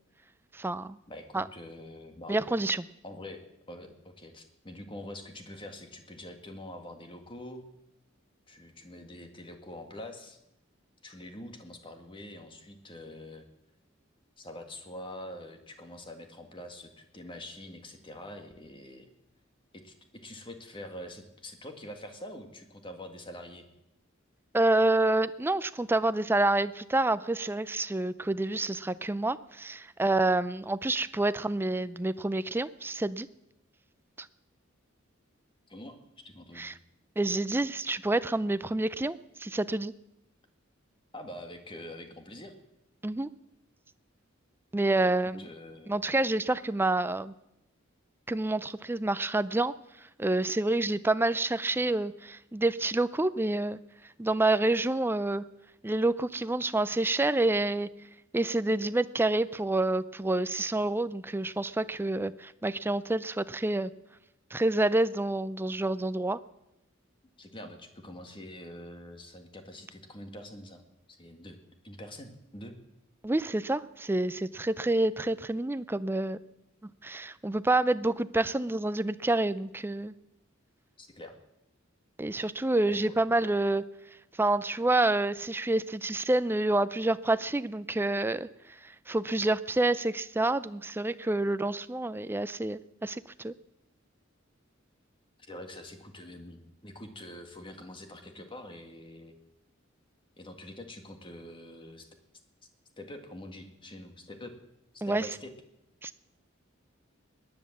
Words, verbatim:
Enfin, Bah ah, écoute, heu, bah meilleures conditions. en vrai, ouais, OK. Mais du coup, en vrai, ce que tu peux faire, c'est que tu peux directement avoir des locaux, tu tu mets des tes locaux en place, tu les loues, tu commences par louer et ensuite, heu, ça va de soi, heu, tu commences à mettre en place toutes tes machines et cetera et et tu et tu souhaites faire, heu, c'est c'est toi qui vas faire ça ou tu comptes avoir des salariés? Heu, non, je compte avoir des salariés plus tard. Après, c'est vrai que ce qu'au début, ce sera que moi. Hem, en plus, tu pourrais être un de mes de mes premiers clients, si ça te dit? Comment? Je t'ai pas entendu. Et j'ai dit: «Si tu pourrais être un de mes premiers clients, si ça te dit?» Ah bah avec, heu, avec grand plaisir. Mmh. Mais, Bah écoute, heu, mais en heu tout cas, j'espère que ma que mon entreprise marchera bien. Euh, c'est vrai que j'ai pas mal cherché euh, des petits locaux, mais euh, dans ma région, euh, les locaux qui vendent sont assez chers et, et c'est des dix mètres carrés pour, euh, pour euh, six cents euros. Donc euh, je pense pas que euh, ma clientèle soit très, euh, très à l'aise dans, dans ce genre d'endroit. c'est clair, bah, tu peux commencer, heu, ça a une capacité de combien de personnes ça? C'est deux, une personne? Deux. Oui, c'est ça. C'est, c'est très, très, très, très minime comme, euh, on peut pas mettre beaucoup de personnes dans un dix mètres carrés. Donc, euh, C'est clair. Et surtout, euh, Bah j'ai pas écoute, mal. euh, Enfin, tu vois, euh, si je suis esthéticienne, il y aura plusieurs pratiques, donc euh, il faut plusieurs pièces, et cetera. Donc c'est vrai que le lancement est assez, assez coûteux. c'est vrai que c'est assez coûteux, mais bon, écoute, heu, faut bien commencer par quelque part et et dans tous les cas, tu comptes, heu, ste st step up comme on dit chez nous, step up, step Ouais, by c'est step.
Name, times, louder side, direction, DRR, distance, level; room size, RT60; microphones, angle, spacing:
voice 1, 0.5-1.0 1.3-1.4 2.3-2.8 24.5-33.3 36.6-36.7 37.2-39.9 43.0-43.3 44.7-45.5 45.9-47.3 48.3-49.7 50.2-53.8 54.2-55.4 55.8-57.9 58.3-63.9 64.5-66.4 73.2-76.4 77.0-80.1 82.2-83.8 84.4-88.5 88.8-93.5 105.0-105.2 106.0-106.2, right 2 dB, 10° right, 14 dB, 0.5 m, -28 dB
voice 2, 1.1-2.4 3.0-7.6 8.5-10.4 11.0-13.5 14.4-19.1 19.7-23.7 35.7-36.7 41.1-42.5 45.0-46.0 67.4-70.8 71.1-71.6 71.8-72.8 81.0-81.4 82.9-83.2 95.4-99.3 100.4-102.1 103.0-104.5 104.9-105.5, left 1 dB, 25° left, 6 dB, 1.9 m, -45 dB
18.0 x 10.5 x 7.3 m, 0.87 s
head